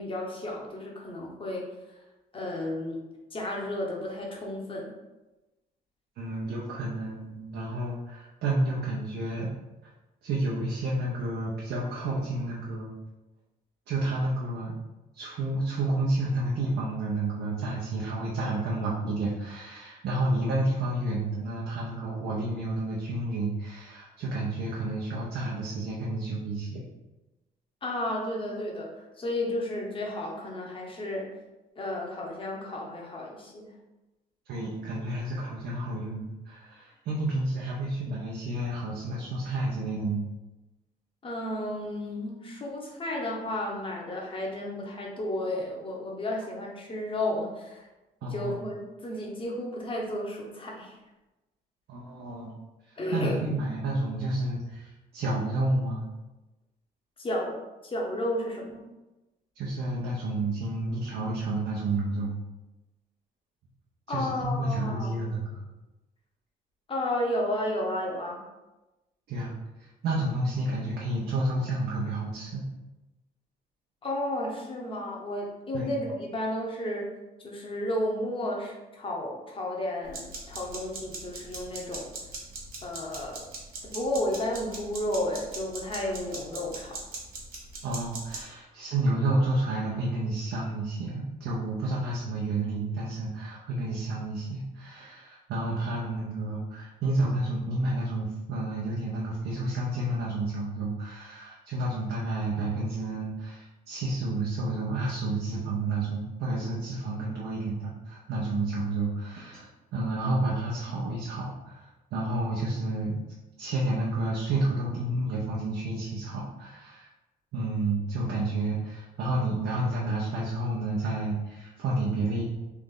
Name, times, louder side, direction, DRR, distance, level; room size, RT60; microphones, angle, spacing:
voice 1, 0.0-1.7 2.3-3.0 3.3-4.9 27.8-31.3 31.8-33.7 41.2-47.8 48.2-50.9 53.0-53.4 57.2-58.8 64.1-65.2 66.9-68.4 74.0-77.1 77.4-82.1 82.8-83.5 83.8-87.0, left 1 dB, 35° left, -1 dB, 0.9 m, -32 dB
voice 2, 6.2-9.5 10.2-12.9 13.9-14.7 15.1-26.8 34.5-40.2 48.2-48.6 51.9-52.5 53.1-56.1 59.5-62.3 64.1-65.6 69.3-69.5 69.8-72.6 75.7-75.9 87.8-113.2 113.6-117.1 117.5-122.4, right 2 dB, 80° right, -4 dB, 0.7 m, -30 dB
sound 1, 80.0-88.4, right 2 dB, 60° right, 1.2 m, -41 dB
3.4 x 2.5 x 3.6 m, 1.0 s
cardioid pair, 110°, 16 cm